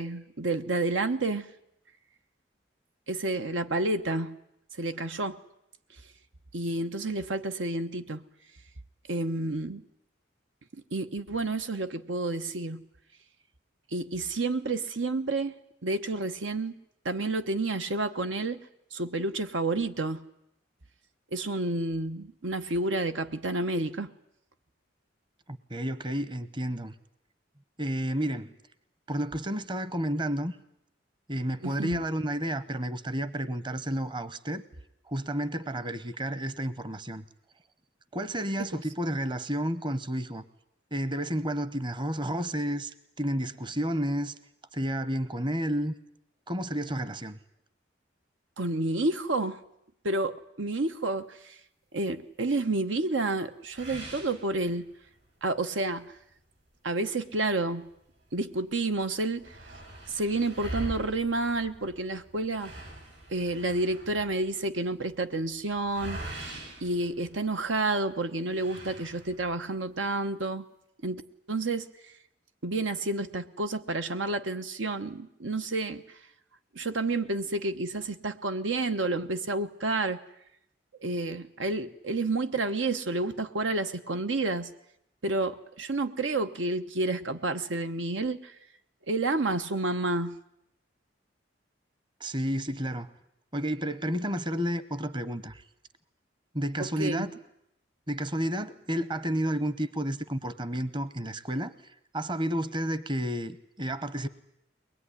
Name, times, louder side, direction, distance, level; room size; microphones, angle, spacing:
voice 1, 0.0-1.5 3.1-4.3 4.8-5.4 6.5-8.2 9.1-9.8 10.9-12.8 13.9-15.5 15.8-16.8 17.0-18.6 18.9-20.2 21.3-24.1 31.6-32.0 38.6-38.7 48.6-49.6 50.0-51.5 51.9-54.9 55.4-56.1 56.8-57.8 58.3-59.5 60.1-62.7 63.3-66.2 66.8-70.6 71.0-71.2 71.5-71.9 72.6-76.0 76.7-80.2 81.0-84.7 85.2-88.5 89.1-90.4 96.8-97.3, right 2 dB, 90° right, 1.2 m, -30 dB
voice 2, 25.5-26.9 27.8-28.5 29.1-30.6 31.3-34.6 35.1-37.2 38.1-40.4 40.9-44.3 44.7-45.9 46.5-47.4 92.2-93.1 93.5-95.6 96.5-97.3 98.1-104.3, right 1 dB, 25° right, 0.9 m, -31 dB
sound 1, 53.7-55.2 55.6-55.7 56.2-56.3 57.1-58.4 58.7-58.8 59.0-67.8 68.4-69.6, right 1 dB, 65° right, 6.8 m, -43 dB
22.5 x 20.5 x 9.9 m
head